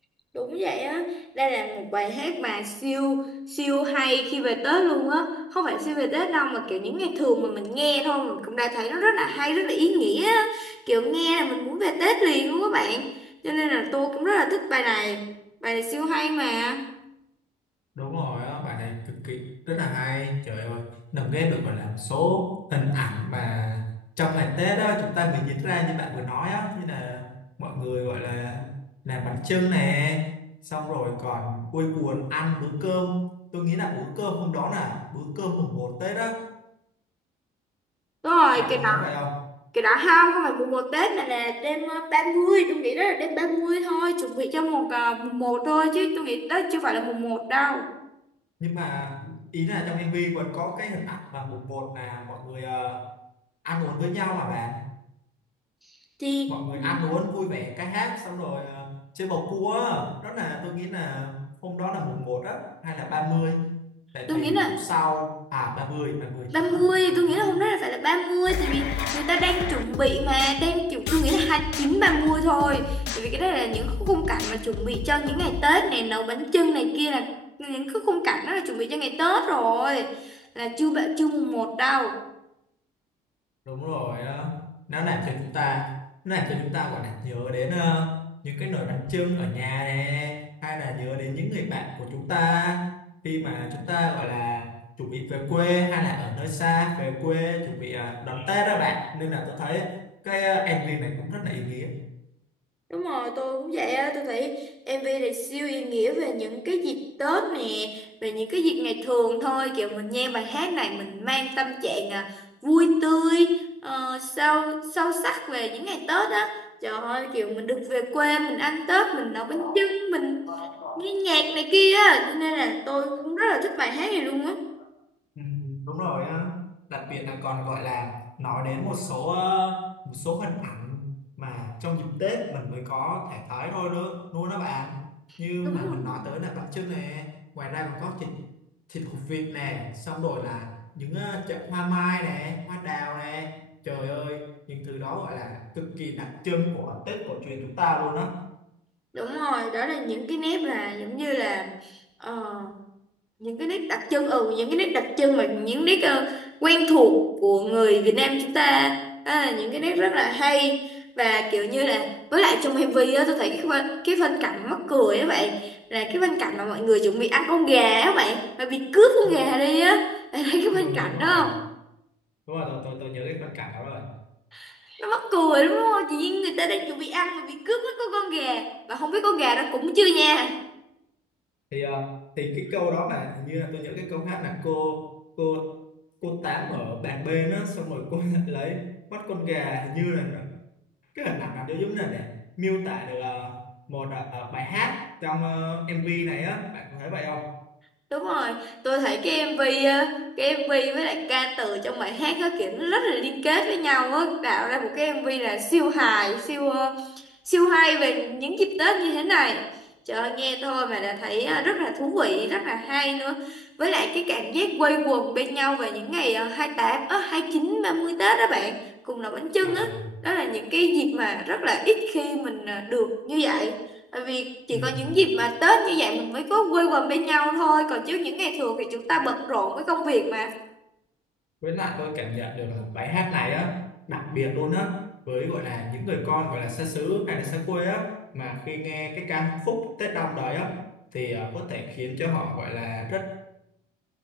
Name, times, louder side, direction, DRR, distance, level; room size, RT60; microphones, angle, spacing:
voice 1, 0.3-13.1 13.4-15.2 15.6-16.9 38.2-39.0 39.7-47.9 56.2-56.9 64.3-64.7 66.5-77.3 77.6-82.2 102.9-120.5 121.0-124.6 135.6-136.2 149.1-151.9 152.2-152.8 153.4-171.6 174.5-180.6 198.1-209.6 210.1-218.8 219.0-219.9 220.2-223.8 224.1-230.5, right 1 dB, ahead, 3 dB, 6.2 m, -24 dB
voice 2, 18.0-19.4 19.7-20.8 21.1-23.9 24.2-27.3 27.6-28.7 29.0-30.3 30.7-33.1 33.5-36.4 38.6-39.4 48.6-53.1 53.6-54.8 56.5-63.7 64.1-66.8 67.1-67.5 83.7-84.6 84.9-85.9 86.2-88.2 88.4-92.8 93.2-94.7 95.0-99.9 100.2-102.0 119.5-119.8 120.5-121.0 125.4-126.5 126.9-131.1 131.4-135.0 135.4-138.3 138.9-143.6 143.8-148.3 169.2-169.3 170.7-171.5 172.5-174.1 181.7-182.1 182.4-185.0 185.4-185.6 186.2-188.8 189.1-190.4 191.1-193.6 193.9-197.5 219.6-220.1 224.7-225.2 231.6-233.7 234.1-235.0 235.3-238.1 238.3-240.7 241.1-243.2, left 4 dB, 55° left, 5 dB, 7.9 m, -28 dB
sound 1, 68.5-75.6, left 7 dB, 80° left, 2.3 m, -30 dB
25.5 x 14.5 x 10.0 m, 0.82 s
cardioid pair, 110°, 17 cm